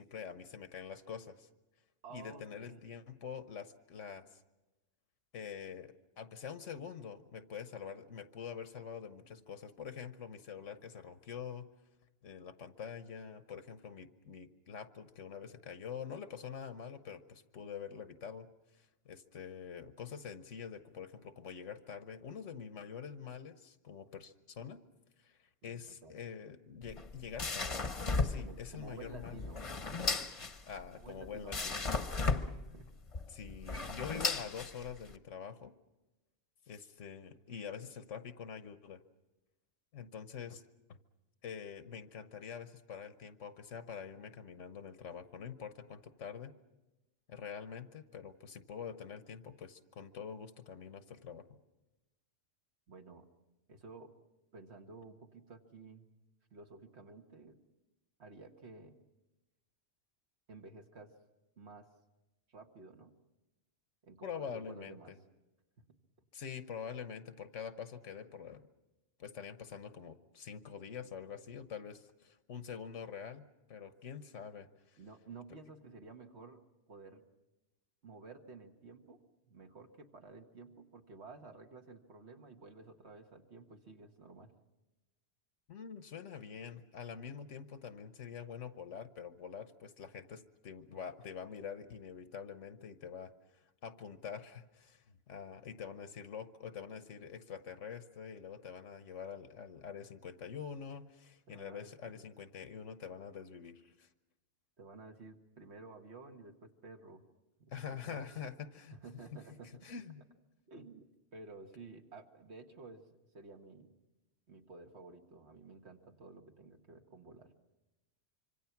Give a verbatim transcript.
siempre a mí se me caen las cosas. Y detener el Oh, tiempo, las, las, eh, aunque sea un segundo, me puede salvar, me pudo haber salvado de muchas cosas. Por ejemplo, mi celular que se rompió, eh, la pantalla, por ejemplo, mi, mi laptop que una vez se cayó. No le pasó nada malo, pero pues pude haberlo evitado. Este, cosas sencillas de, por ejemplo, como llegar tarde. Uno de mis mayores males como persona es eh, lle- llegar tarde. Sí, es el como buen mayor mal. latino, como Ah, buen como buen latino. latino. Si yo vivo a dos horas de mi trabajo, este, y a veces el tráfico no ayuda. Entonces, eh, me encantaría a veces parar el tiempo, aunque sea para irme caminando en el trabajo. No importa cuánto tarde eh, realmente, pero pues si puedo detener el tiempo, pues con todo gusto camino hasta el trabajo. Bueno, eso pensando un poquito aquí filosóficamente, haría que envejezcas más rápido, ¿no? En comparación con los Probablemente. demás. Sí, probablemente por cada paso que dé, por, pues estarían pasando como cinco días o algo así, o tal vez un segundo real, pero quién sabe. ¿No, no Pero- piensas que sería mejor poder moverte en el tiempo? Mejor que parar el tiempo, porque vas, arreglas el problema y vuelves otra vez al tiempo y sigues normal. Mm, suena bien. Al mismo tiempo también sería bueno volar, pero volar, pues la gente es- te va, te va a mirar inevitablemente y te va a apuntar ah, y te van a decir loco, o te van a decir extraterrestre y luego te van a llevar al, al área cincuenta y uno y en el área, Ah, área sí. cincuenta y uno te van a desvivir. Te van a decir primero avión y después perro, después gato. Pero sí, ah, de hecho es, sería mi, mi poder favorito. A mí me encanta todo lo que tenga que ver con volar.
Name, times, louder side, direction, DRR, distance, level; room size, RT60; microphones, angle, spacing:
voice 1, 0.0-1.5 2.1-4.4 5.3-11.7 12.2-18.5 18.8-24.8 25.2-25.4 25.6-27.9 28.2-29.4 30.7-31.9 33.3-35.7 36.7-39.0 39.9-40.6 40.9-41.0 41.4-46.5 47.3-51.6 64.2-65.2 66.3-68.7 69.2-75.0 85.7-93.3 93.8-104.1 107.7-108.9 109.8-110.2, left 7 dB, 85° left, 10 dB, 1.3 m, -46 dB
voice 2, 2.0-2.8 25.6-26.2 28.4-30.7 30.9-32.1 32.3-32.9 52.9-53.3 53.7-54.1 54.5-56.1 56.5-57.6 58.2-59.0 60.5-61.1 61.6-61.9 62.5-63.1 64.0-65.1 65.8-65.9 75.0-76.6 76.9-77.2 78.0-79.2 79.5-84.5 101.5-102.2 104.8-107.2 107.6-108.3 108.9-109.9 110.7-113.0 113.3-113.9 114.5-117.5, right 3 dB, 65° right, 4 dB, 1.9 m, -53 dB
sound 1, 26.8-35.2, left 4 dB, 30° left, 0.9 m, -36 dB
25.5 x 25.5 x 5.9 m, 1.0 s
omnidirectional pair, 1.2 m